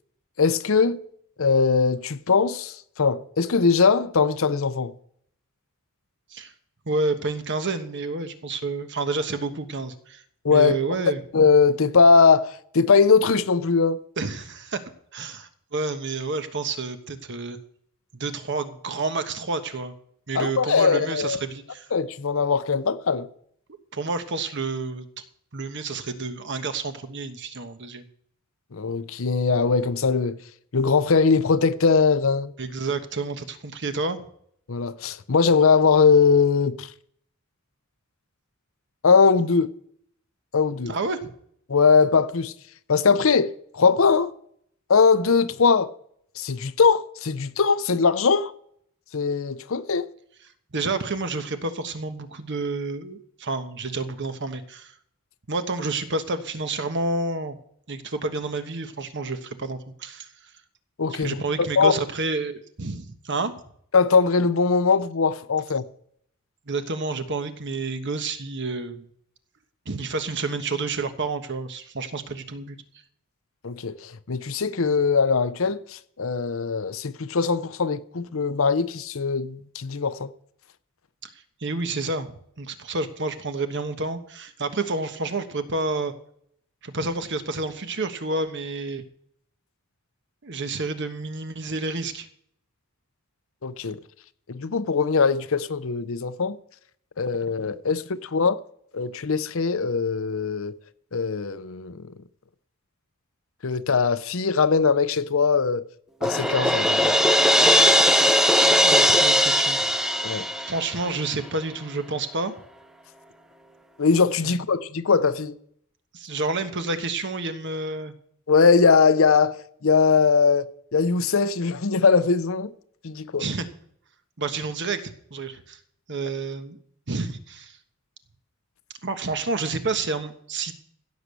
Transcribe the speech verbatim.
Est-ce que euh, tu penses, enfin, est-ce que déjà, tu as envie de faire des enfants? Ouais, pas une quinzaine, mais ouais, je pense. euh, Enfin, déjà, c'est beaucoup, quinze. Mais Ouais, euh, ouais, euh, t'es pas, t'es pas une autruche non plus, hein. ouais, mais ouais, je pense euh, peut-être euh, deux, trois, grand max trois, tu vois. Mais Ah le, pour moi, le mieux, ça serait bi. ouais, tu vas en avoir quand même pas mal. Pour moi, je pense le, le mieux, ça serait deux. Un garçon en premier et une fille en deuxième. Ok, ah ouais, comme ça, le, le grand frère, il est protecteur, hein. Exactement, t'as tout compris, et toi? Voilà. Moi, j'aimerais avoir euh, un ou deux. Un ou deux. Ah ouais? Ouais, pas plus. Parce qu'après, crois pas, hein. Un, deux, trois, c'est du temps. C'est du temps, c'est de l'argent. C'est, tu connais. Déjà, après, moi, je ferai pas forcément beaucoup de. Enfin, je vais dire beaucoup d'enfants, mais moi, tant que je suis pas stable financièrement et que tout va pas bien dans ma vie, franchement, je ferai pas d'enfants. Parce Ok, que j'ai pas donc envie que mes gosses t'attends- après. Hein? t'attendrais le bon moment pour pouvoir en faire. Exactement, j'ai pas envie que mes gosses ils, euh, ils fassent une semaine sur deux chez leurs parents, tu vois. Franchement, c'est pas du tout le but. Ok. Mais tu sais que à l'heure actuelle, euh, c'est plus de soixante pour cent des couples mariés qui se qui divorcent, hein. Et oui, c'est ça. Donc c'est pour ça, que moi, je prendrais bien mon temps. Après, fran- franchement, je pourrais pas. Je peux pas savoir ce qui va se passer dans le futur, tu vois, mais j'essaierai de minimiser les risques. Ok. Et du coup, pour revenir à l'éducation de- des enfants, euh, est-ce que toi, euh, tu laisserais euh, euh, que ta fille ramène un mec chez toi euh, à ses quinze ans? Ouais, très bonne question. Ouais. Franchement, je sais pas du tout, je pense pas. Mais genre, tu dis quoi? Tu dis quoi à ta fille? Genre là, il me pose la question, il me... Ouais, il y a, il y a, il y a, il y a Youssef, il veut venir à la maison. Tu dis quoi? Bah, je dis non direct. Je rigole. Euh, bah, franchement, je sais pas si, un- si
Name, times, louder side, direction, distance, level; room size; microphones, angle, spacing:
voice 1, 0.4-1.0 1.4-4.9 10.4-10.8 11.3-14.0 20.3-21.4 21.9-23.3 28.7-30.4 30.7-32.5 34.7-36.9 39.0-39.7 40.5-40.9 41.7-42.5 42.9-44.3 44.9-45.9 46.4-48.5 49.1-50.1 61.0-62.0 63.9-65.8 73.6-80.3 93.6-94.0 94.5-96.6 97.2-98.6 98.9-100.7 101.1-102.0 103.6-105.8 106.2-107.1 110.2-110.5 114.0-115.6 118.5-122.7 123.0-123.4, left 5 dB, 65° left, 0.7 m, -21 dB
voice 2, 6.9-10.2 10.5-11.2 14.2-14.8 15.1-17.6 18.1-19.9 20.3-21.9 23.9-25.2 25.5-28.0 32.6-34.2 40.9-41.2 50.7-54.9 55.5-57.6 57.9-60.3 61.1-63.5 66.7-69.1 69.9-72.8 81.6-86.1 86.8-89.0 90.4-92.3 108.8-109.8 110.6-112.5 114.4-114.5 116.1-118.1 123.4-123.7 124.4-125.8 126.1-126.8 127.1-127.8 129.0-130.7, right 3 dB, 55° right, 1.2 m, -29 dB
Crash cymbal, 106.2-111.2, equal, ahead, 0.6 m, -19 dB
16.0 x 6.4 x 6.9 m
head